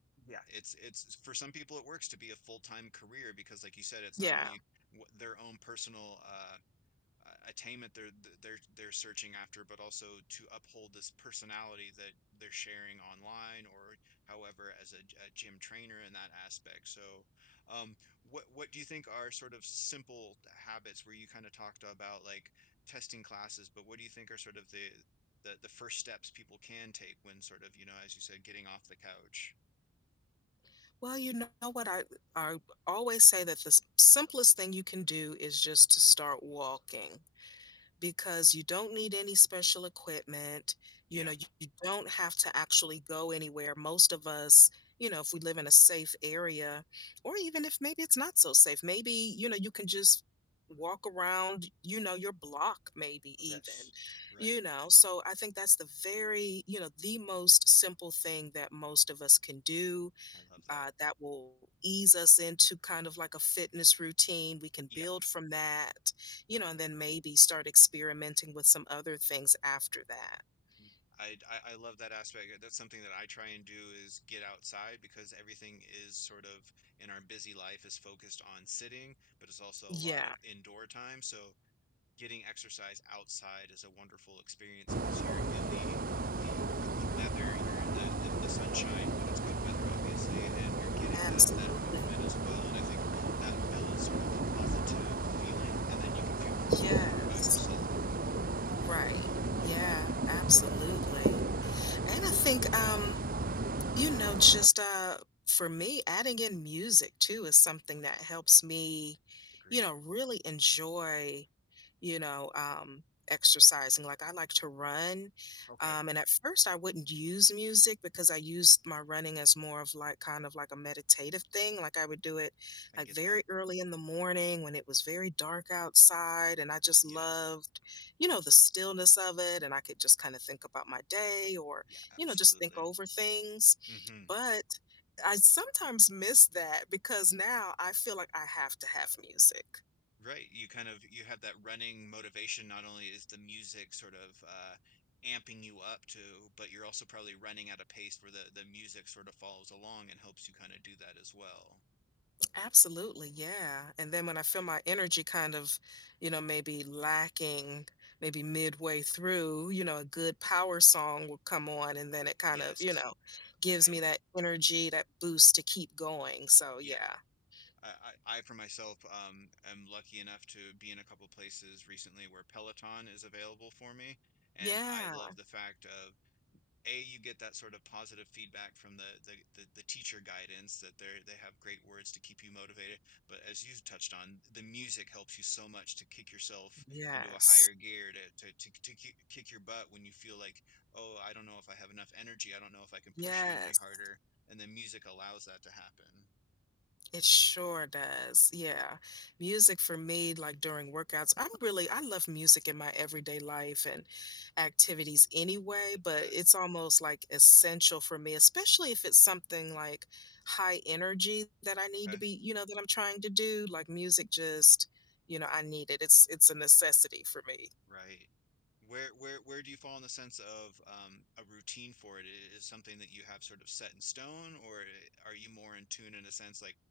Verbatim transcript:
Yeah. It's it's for some people, it works to be a full-time career because, like you said, it's not Yeah. only w their own personal, uh, uh, attainment they're th they're they're searching after, but also to uphold this personality that they're sharing online or however as a g a gym trainer in that aspect. So, um, what what do you think are sort of simple habits where you kinda talked about, like, testing classes, but what do you think are sort of the the the first steps people can take when sort of, you know, as you said, getting off the couch? Well, you know what? I I always say that the s simplest thing you can do is just to start walking because you don't need any special equipment. You know, Yeah. you you don't have to actually go anywhere. Most of us, you know, if we live in a safe area, or even if maybe it's not so safe, maybe, you know, you can just walk around, you know, your block, maybe even, Yes. Right. you know. So I think that's the very, you know, the most simple thing that most of us can do I love that. uh, that will ease us into kind of like a fitness routine. We can Yeah. build from that, you know, and then maybe start experimenting with some other things after that. I I I love that aspect. That's something that I try and do is get outside because everything is sort of in our busy life is focused on sitting, but it's also a lot of Yeah. indoor time. So getting exercise outside is a wonderful experience because you're in the the the weather, you're in the the, the sunshine when it's good weather, obviously, and you're getting that that Absolutely. movement as well. And I think that builds sort of a positive feeling, and then you can feel more confident about Yes. yourself. Right. Yeah, absolutely. And I think, um, you know, just uh, for me, adding in music too is something that helps me, you know, Agreed. really enjoy you know, um, exercising. Like I like to run. Okay. Um, and at first I wouldn't use music because I used my running as more of like kind of like a meditative thing. Like I would do it I like get that. very early in the morning when it was very dark outside and I just Yes. loved, you know, the stillness of it and I could just kind of think about my day or, Yeah, you know, just think absolutely. over things. Mhm. But I sometimes miss that because now I feel like I have to have music. Right, you kind of you have that running motivation, not only is the music sort of, uh, amping you up to but you're also probably running at a pace where the the music sort of follows along and helps you kinda do that as well. Absolutely, yeah. And then when I feel my energy kind of, you know, maybe lacking, maybe midway through, you know, a good power song will come on and then it kind of, you Yes. know, gives me Right. that energy, that boost to keep going. So, Yeah. yeah. I I I for myself, um, am lucky enough to be in a couple places recently where Peloton is available for me, and I Yeah. love the fact of A, you get that sort of positive feedback from the the the, the teacher guidance that they're they have great words to keep you motivated. But as you touched on, the music helps you so much to kick yourself into a Yes. higher gear to to to, to kick kick your butt when you feel like, oh, I don't know if I have enough energy. I don't know if I can push it any Yes. harder. And then music allows that to happen. It sure does. Yeah. Music for me, like during workouts, I'm really, I love music in my everyday life and activities anyway, Love but that. it's almost like essential for me, especially if it's something like high energy that I need to Okay. be, you know, that I'm trying to do. Like music just, you know, I need it. It's it's a necessity for me. Right. Where where where do you fall in the sense of um, a routine for it? I- Is something that you have sort of set in stone, or i- are you more in tune in a sense like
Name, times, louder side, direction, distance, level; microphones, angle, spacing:
voice 1, 0.2-4.6 4.9-6.6 7.2-25.0 25.4-29.5 41.1-41.4 53.4-53.9 54.3-54.6 60.3-60.9 64.9-65.1 70.8-81.5 82.2-97.9 109.6-109.9 115.7-116.0 122.9-123.4 127.1-127.4 131.9-132.8 133.9-134.3 140.2-151.8 154.5-154.7 162.5-163.0 163.7-164.0 166.8-167.0 167.8-174.2 174.5-176.1 176.8-194.2 194.5-196.3 205.9-206.3 212.0-212.2 217.9-218.3 218.8-226.8, left 7 dB, 40° left, 7.9 m, -48 dB
voice 2, 4.2-4.5 30.7-32.1 32.3-32.6 32.9-41.4 41.8-50.2 50.7-61.5 61.8-65.9 66.2-70.4 79.9-80.3 91.1-92.1 96.7-97.6 98.8-99.3 99.6-103.2 104.0-111.5 111.8-113.0 113.3-139.6 152.5-167.1 167.5-167.7 174.6-175.2 186.9-187.7 193.2-193.7 197.1-214.8 215.3-217.7, left 5 dB, 20° left, 7.8 m, -30 dB
sound 1, 84.9-104.7, right 2 dB, 45° right, 2.1 m, -34 dB
head